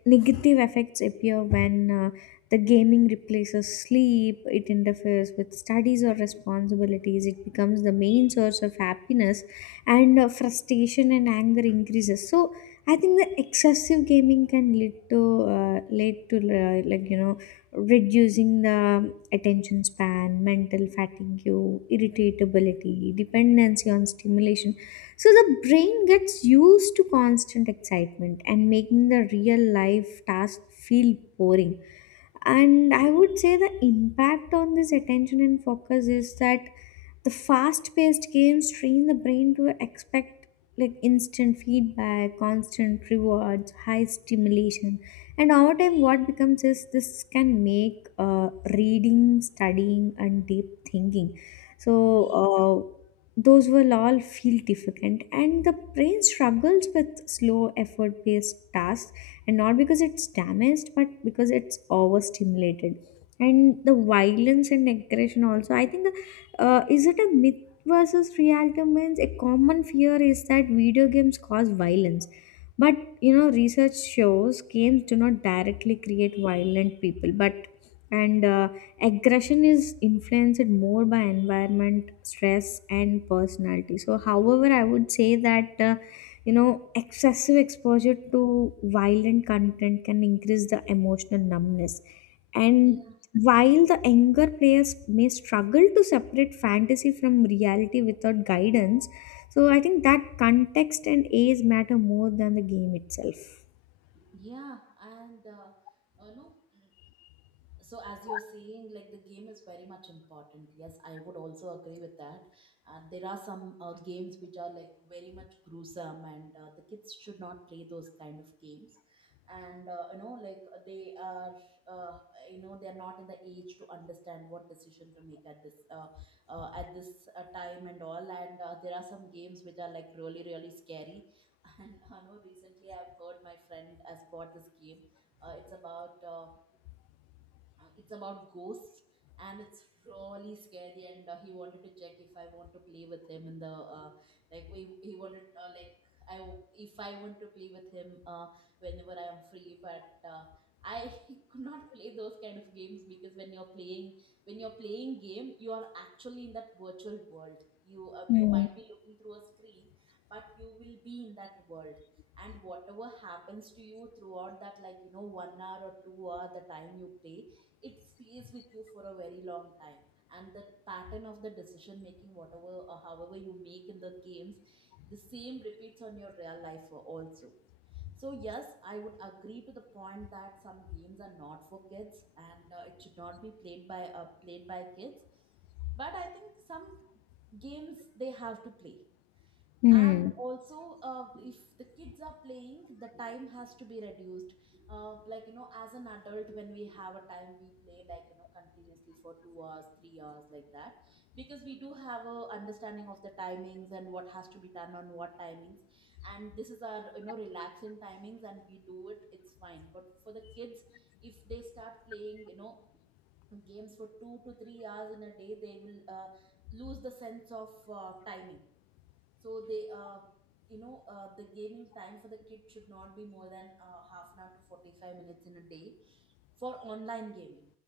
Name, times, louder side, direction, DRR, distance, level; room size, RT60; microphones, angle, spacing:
voice 1, 0.1-2.1 2.5-12.5 12.9-30.6 30.9-31.7 32.4-36.6 37.2-40.3 40.8-50.6 50.9-52.8 53.4-61.6 61.9-63.0 63.4-67.6 67.9-72.2 72.8-77.5 78.1-78.7 79.0-82.0 82.3-82.6 82.9-91.9 92.5-93.0 93.3-103.3 108.3-108.4 158.3-158.7 189.8-190.3, left 20 dB, 55° left, 18 dB, 0.9 m, -22 dB
voice 2, 52.0-52.3 76.1-76.2 83.6-83.7 92.8-93.1 104.1-105.8 106.2-106.9 107.8-135.0 135.4-136.6 137.8-139.0 139.4-146.0 146.3-150.6 150.8-162.0 162.4-170.0 170.3-177.5 177.9-185.2 186.0-187.0 187.5-189.0 189.9-212.8 213.5-218.6 219.4-220.3 220.7-226.2 226.6-227.7, right 3 dB, 15° right, 5 dB, 3.1 m, -46 dB
21.5 x 9.9 x 6.2 m, 0.68 s
hypercardioid pair, 80°, 31 cm